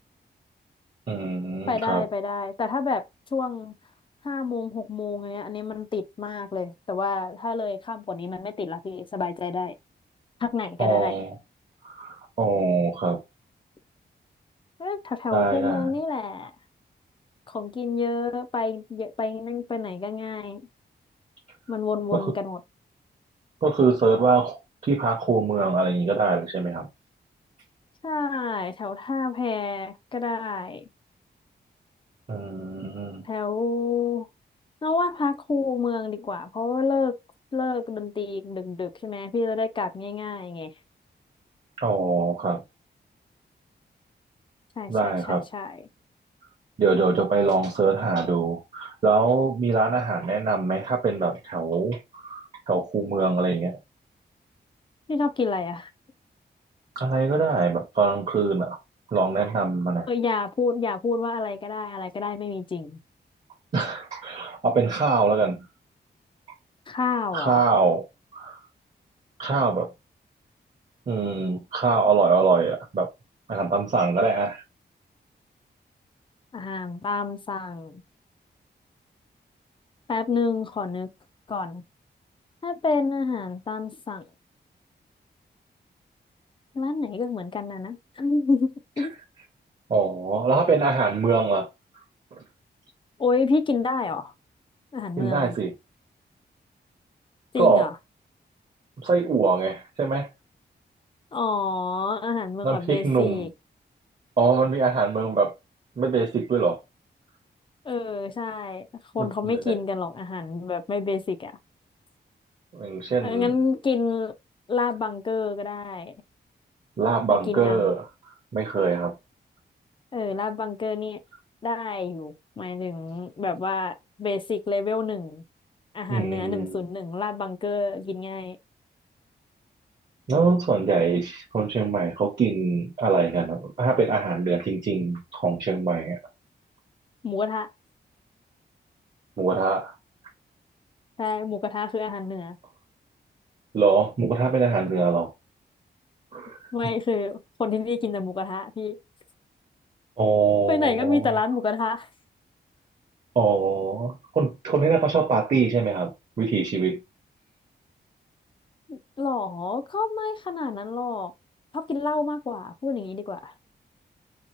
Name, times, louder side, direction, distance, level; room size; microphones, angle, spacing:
voice 1, 1.1-2.0 10.8-11.3 11.8-13.2 15.3-15.9 22.1-22.3 23.6-24.6 24.8-26.9 32.3-33.2 41.8-42.6 44.9-45.4 46.8-53.8 57.0-58.8 59.1-60.1 63.7-65.6 67.3-68.0 68.3-68.6 69.4-69.9 71.1-73.1 73.5-74.6 89.9-91.7 92.3-92.4 95.2-95.7 97.6-97.9 99.0-100.3 102.6-103.5 104.4-105.5 106.0-106.8 109.2-109.7 112.7-113.5 117.0-118.0 118.5-119.1 126.1-126.8 130.3-136.2 139.4-139.9 143.7-145.3 146.3-146.7 150.2-151.3 153.4-156.1 156.4-157.0, right 4 dB, 40° right, 0.7 m, -23 dB
voice 2, 1.7-3.1 3.3-3.7 4.2-9.7 10.4-11.2 14.8-16.5 17.5-20.6 21.7-22.6 28.0-30.8 33.2-34.3 34.8-37.1 37.5-40.7 44.8-45.8 55.1-55.9 60.1-63.0 66.9-67.6 76.5-78.0 80.1-81.1 81.5-81.8 82.6-84.2 86.7-89.1 93.2-94.3 94.9-95.6 97.5-97.9 101.3-103.5 107.9-108.9 109.1-111.5 113.2-114.3 114.7-116.1 117.3-117.9 120.1-121.2 121.6-125.4 125.9-128.6 137.2-137.7 141.2-142.6 146.7-149.0 150.7-152.1 158.9-161.3 161.7-163.5, left 4 dB, 30° left, 0.4 m, -28 dB
4.1 x 2.3 x 3.0 m
wide cardioid pair, 180°, 18 cm